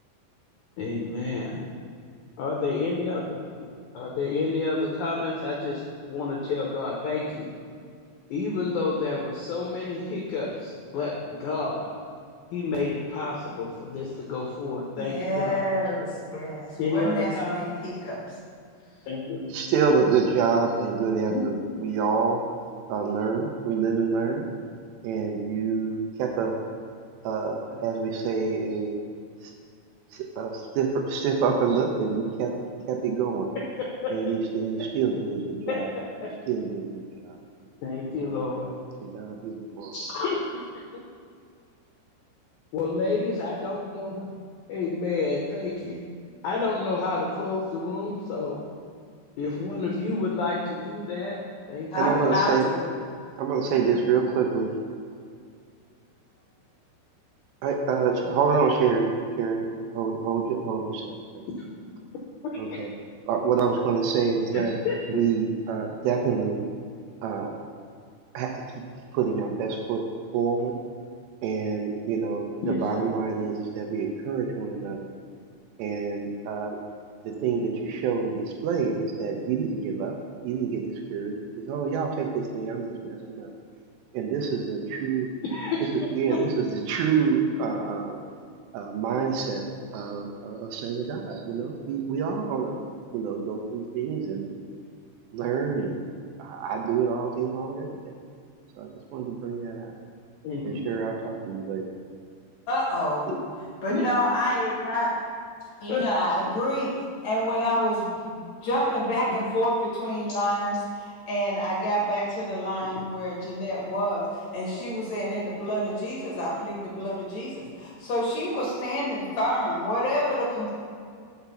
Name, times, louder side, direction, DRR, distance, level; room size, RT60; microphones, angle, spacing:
voice 1, 0.8-1.6 2.4-3.7 3.9-5.8 6.1-7.5 8.3-11.9 12.5-15.6 16.8-17.7 19.1-19.4 21.3-21.7 33.8-34.1 35.7-35.8 36.2-36.3 37.8-38.7 39.9-40.5 40.9-41.0 42.7-44.3 44.7-46.0 46.4-48.6 49.4-51.4 51.7-52.4 64.5-65.2 72.6-73.1 85.4-86.4 100.4-100.8 103.9-104.0 105.9-106.0 109.3-109.5, left 3 dB, 80° left, -2 dB, 2.1 m, -29 dB
voice 2, 15.0-18.2 51.9-52.8 53.8-53.9 102.7-103.3 103.8-105.1 105.8-106.9 107.2-107.9 108.3-120.7, equal, 65° left, -5 dB, 1.7 m, -28 dB
voice 3, 19.5-22.4 22.9-24.5 25.0-26.6 27.2-28.9 29.4-29.5 30.1-32.5 32.9-33.5 34.1-35.9 36.5-37.4 38.2-38.4 39.0-40.0 52.0-52.7 53.4-54.7 57.6-59.1 59.4-59.7 59.9-61.4 62.6-62.9 63.3-64.8 65.1-66.6 67.2-67.6 68.3-68.6 69.1-70.1 70.3-70.8 71.4-75.1 75.8-76.8 77.2-83.5 84.1-85.3 85.9-88.2 88.7-89.6 89.9-92.8 93.1-94.6 95.3-96.1 96.4-98.1 98.8-99.9 100.6-101.9, right 5 dB, 80° right, 2 dB, 2.7 m, -27 dB
5.9 x 5.8 x 6.9 m, 2.2 s
omnidirectional pair, 5.3 m